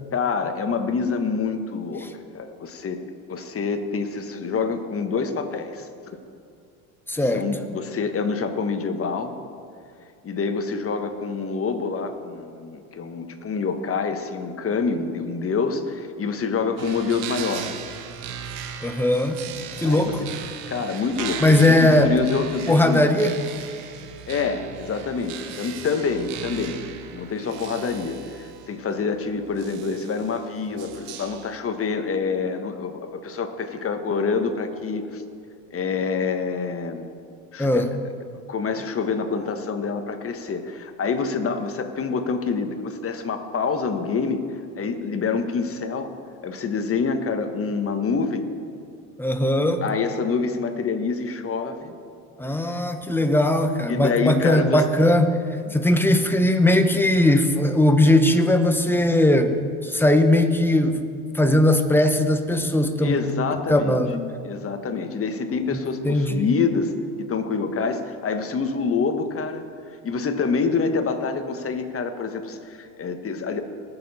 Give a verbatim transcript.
Cara, é uma brisa muito louca, cara. Você, você, tem, você joga com dois papéis. Certo. Você é no Japão medieval, e daí você joga com um lobo lá, com, que é um tipo um yokai, assim, um kami, um, um deus, e você joga com um deus maior. Aham. Uhum. Que louco. Cara, muito louco. Mas é você, porradaria? É, exatamente. Também, também. Não tem só porradaria. Tem que fazer atividade, por exemplo, você vai numa vila, lá não tá chovendo, é, a pessoa fica orando para que é, ah. comece a chover na plantação dela para crescer. Aí você dá, você tem um botão que ele, que você desce uma pausa no game, aí libera um pincel, aí você desenha, cara, uma nuvem, uhum. Aí essa nuvem se materializa e chove. Ah, que legal, cara. Daí, bacana, cara, bacana. Você tem que meio que o objetivo é você sair meio que fazendo as preces das pessoas que estão acabando. Exatamente. Daí você tem pessoas possuídas que estão com yokais, aí você usa o lobo, cara, e você também durante a batalha consegue, cara, por exemplo, é, ter,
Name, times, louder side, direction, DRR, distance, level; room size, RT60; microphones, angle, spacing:
voice 1, 0.1-3.0 3.3-6.2 7.3-9.4 10.2-17.7 19.6-20.2 20.7-23.0 24.3-26.8 27.1-35.2 35.7-37.1 37.5-37.9 38.5-44.4 44.8-46.1 46.4-48.5 49.8-51.9 53.9-54.8 63.0-64.0 64.4-66.9 67.2-69.6 70.0-73.6, left 5 dB, 30° left, 7 dB, 1.2 m, -26 dB
voice 2, 7.1-7.4 18.8-19.4 19.8-20.2 21.4-22.1 22.7-23.3 37.6-37.9 49.2-49.8 52.4-55.4 55.7-59.6 59.8-61.0 61.3-63.2 63.7-64.3 66.0-66.5, left 1 dB, 5° left, 6 dB, 1.0 m, -19 dB
sound 1, 16.8-31.6, right 8 dB, 80° right, 1.3 m, -37 dB
19.5 x 7.0 x 4.2 m, 2.3 s
supercardioid pair, 90°, 45 cm